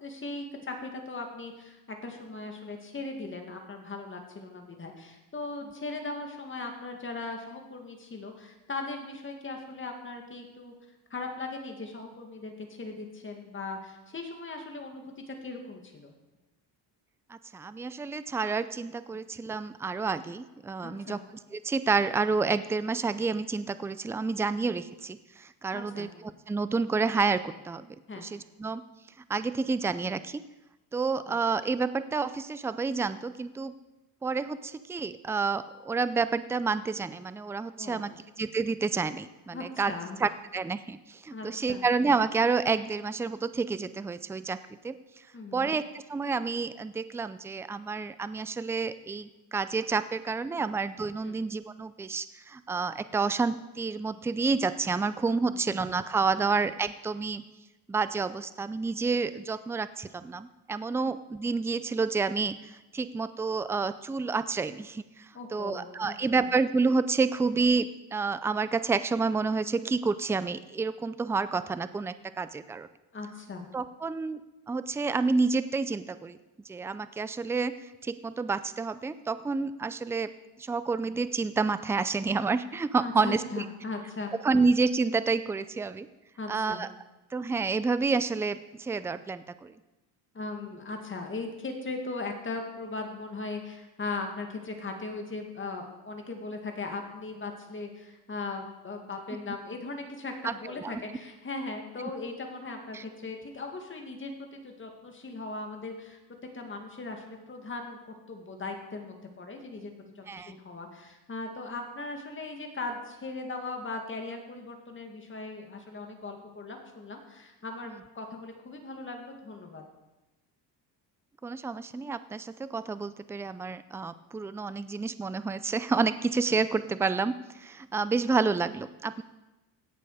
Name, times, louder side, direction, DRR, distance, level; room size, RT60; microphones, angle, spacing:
voice 1, 0.0-10.7 11.1-16.1 20.8-21.2 25.7-26.1 28.1-28.3 31.3-31.4 37.8-38.2 39.5-40.2 41.3-41.8 45.3-45.7 50.6-50.7 51.2-51.4 55.4-55.6 56.4-56.5 61.0-61.1 65.3-66.5 73.1-73.7 83.0-84.3 86.4-86.8 90.3-106.2 106.5-119.8, left 3 dB, 30° left, 3 dB, 2.1 m, -39 dB
voice 2, 17.3-21.2 21.5-27.9 28.2-28.8 29.3-30.4 30.9-33.7 34.2-39.9 40.2-44.6 44.8-44.9 45.5-57.4 57.9-72.9 73.7-74.4 74.7-76.4 76.7-77.7 78.0-80.3 80.6-83.4 84.4-86.1 86.5-86.9 87.3-89.7 100.4-100.5 100.8-101.0 102.9-103.0 110.3-110.5 121.4-129.2, right 4 dB, 5° right, 14 dB, 0.3 m, -29 dB
17.0 x 6.9 x 4.9 m, 1.0 s
cardioid pair, 115°, 43 cm